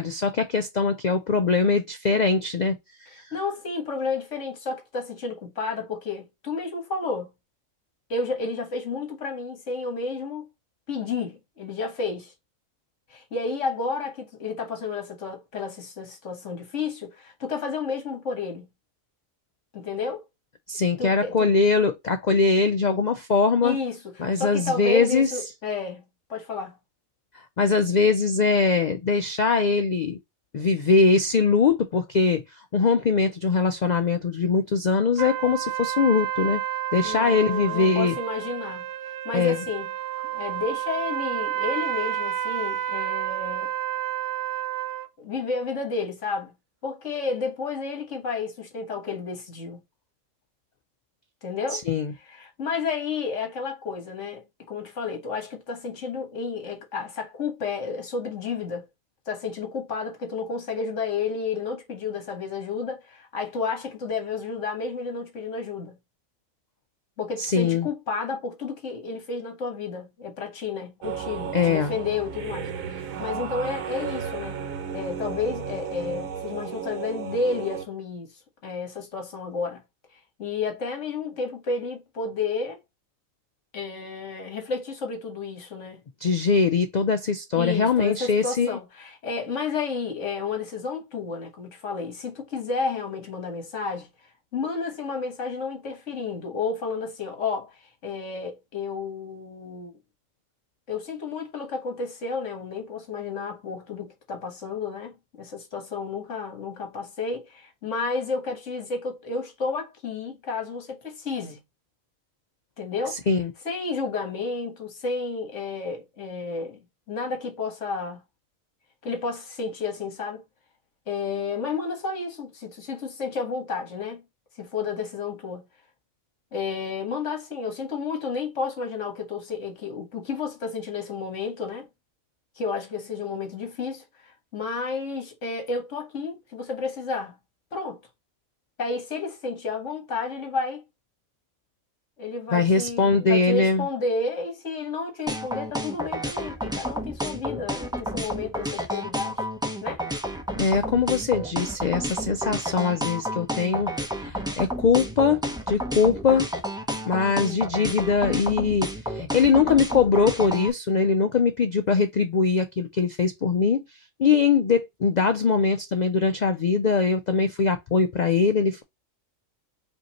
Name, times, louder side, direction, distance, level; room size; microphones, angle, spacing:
voice 1, 0.0-2.8 3.1-3.3 20.7-23.8 24.2-25.3 27.6-30.2 30.5-32.4 32.7-36.6 36.9-38.2 39.3-39.6 51.7-52.1 67.4-67.9 71.5-72.0 86.2-88.8 113.1-113.5 142.5-143.8 150.6-155.4 155.7-156.5 157.1-163.8 164.2-168.8, left 5 dB, 85° left, 0.3 m, -22 dB
voice 2, 3.3-7.3 8.1-10.5 10.9-12.3 13.1-18.7 19.7-20.2 21.0-21.5 23.6-26.8 37.0-39.9 40.3-43.7 45.2-46.5 46.8-49.8 51.4-51.8 52.3-58.9 59.3-66.0 67.2-74.6 74.9-78.3 78.6-79.8 80.4-82.8 83.7-86.0 87.6-94.1 94.5-99.9 100.9-111.6 112.8-113.2 113.6-116.8 117.1-118.2 119.0-120.4 121.1-124.2 124.6-125.7 126.5-131.9 132.6-137.4 137.7-138.0 138.8-140.8 142.2-149.5 149.8-150.0, left 4 dB, 65° left, 1.7 m, -31 dB
sound 1, 35.2-45.1, right 12 dB, 65° right, 0.7 m, -30 dB
sound 2, 71.0-77.8, right 7 dB, 85° right, 1.2 m, -34 dB
sound 3, 145.3-160.7, equal, 5° right, 0.4 m, -30 dB
5.2 x 2.8 x 2.9 m
omnidirectional pair, 1.4 m